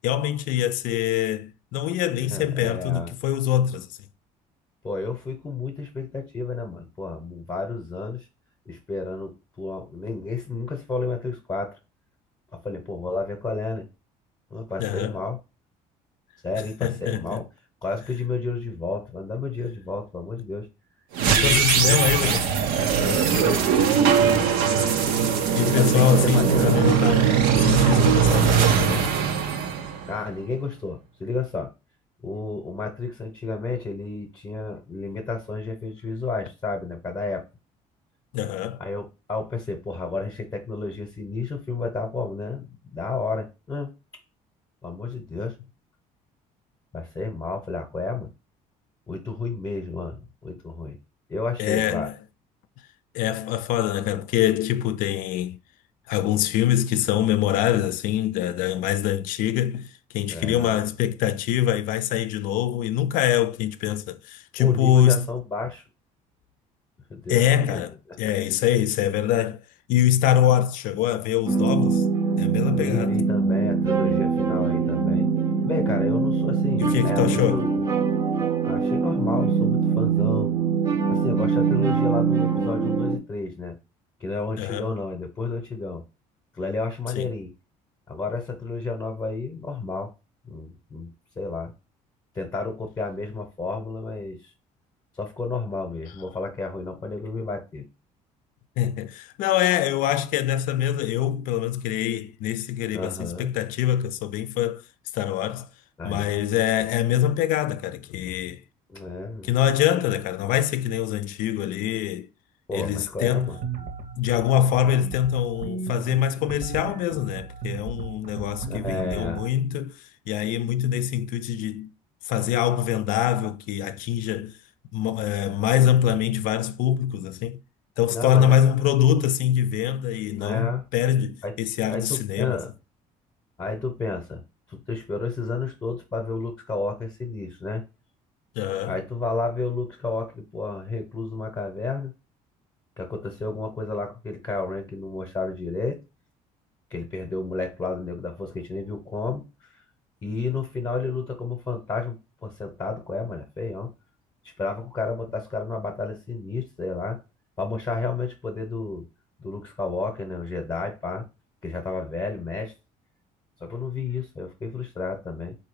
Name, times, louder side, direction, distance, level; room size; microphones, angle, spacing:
voice 1, 0.0-3.9 14.8-15.2 16.8-17.4 21.4-22.5 25.5-27.3 27.6-29.1 38.3-38.8 51.6-52.1 53.1-55.6 56.1-59.9 60.1-65.3 67.3-69.6 69.9-72.0 72.4-73.1 76.8-77.7 84.6-84.9 87.2-87.3 98.8-104.8 105.1-105.7 106.0-108.6 109.4-112.3 112.7-113.6 114.2-119.9 120.3-121.9 122.3-124.5 124.9-127.6 128.0-132.6 138.6-139.0, left 11 dB, 75° left, 0.5 m, -24 dB
voice 2, 2.2-3.1 4.8-8.3 8.7-11.8 12.5-13.9 14.5-15.4 16.4-17.5 17.8-20.7 21.3-22.4 23.0-23.7 24.1-24.5 25.7-26.9 30.1-31.7 32.2-37.4 38.8-43.9 44.8-45.6 46.9-48.3 49.1-51.0 51.3-52.1 60.3-60.7 64.6-65.8 67.1-67.4 68.1-68.2 72.7-75.3 75.6-77.7 78.4-80.5 81.1-83.8 84.2-86.0 86.5-87.5 88.1-90.1 90.5-91.1 91.4-91.7 92.3-94.4 95.2-97.8 102.9-103.5 106.0-106.3 108.9-109.5 112.7-113.9 118.7-119.4 128.1-128.5 130.4-130.8 131.4-131.5 131.9-132.7 133.6-134.4 134.7-137.8 138.8-142.1 143.0-146.0 146.9-149.7 150.2-152.2 152.4-153.9 154.6-157.2 157.6-159.0 159.4-161.2 161.6-162.7 163.6-165.5, left 3 dB, 25° left, 0.8 m, -31 dB
sound 1, 21.1-30.4, right 7 dB, 90° right, 0.8 m, -20 dB
sound 2, 71.5-83.2, right 5 dB, 25° right, 0.6 m, -23 dB
sound 3, 113.3-119.5, right 5 dB, 70° right, 1.2 m, -35 dB
3.8 x 2.7 x 4.8 m
cardioid pair, 140°, 14 cm